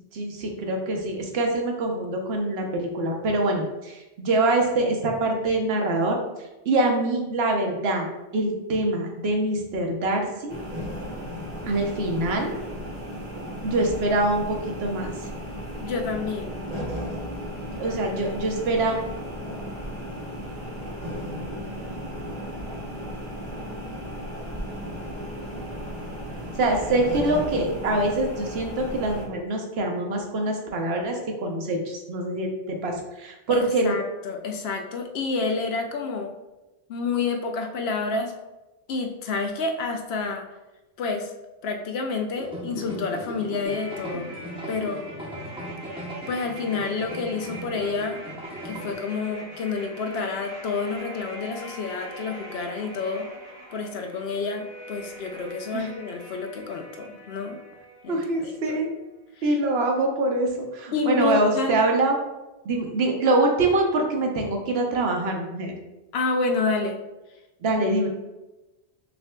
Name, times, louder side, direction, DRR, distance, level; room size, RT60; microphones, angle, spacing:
voice 1, 0.1-6.2 6.7-8.1 8.3-10.6 11.6-12.5 13.6-15.1 17.8-19.0 26.6-33.9 55.7-55.9 58.1-58.9 59.4-62.2 62.6-65.7 67.6-68.1, right 2 dB, 75° right, 2 dB, 0.9 m, -24 dB
sound 1, 10.5-29.3, equal, 45° right, 0.9 m, -35 dB
voice 2, 15.8-16.5 17.9-18.0 33.5-36.3 36.9-38.3 38.9-40.5 41.0-41.3 41.6-44.3 44.7-45.1 46.3-48.2 48.6-53.3 53.7-57.6 58.0-58.8 59.4-59.6 60.9-61.8 66.1-67.0, left 4 dB, 75° left, 4 dB, 0.8 m, -29 dB
Tokyo - Drum Circle in Yoyogi Park, 42.4-48.9, right 1 dB, 5° right, 0.7 m, -38 dB
Absynths Guitar, 43.6-58.7 58.9-59.0, right 1 dB, 30° left, 1.6 m, -43 dB
5.8 x 2.6 x 2.2 m, 1.0 s
omnidirectional pair, 1.1 m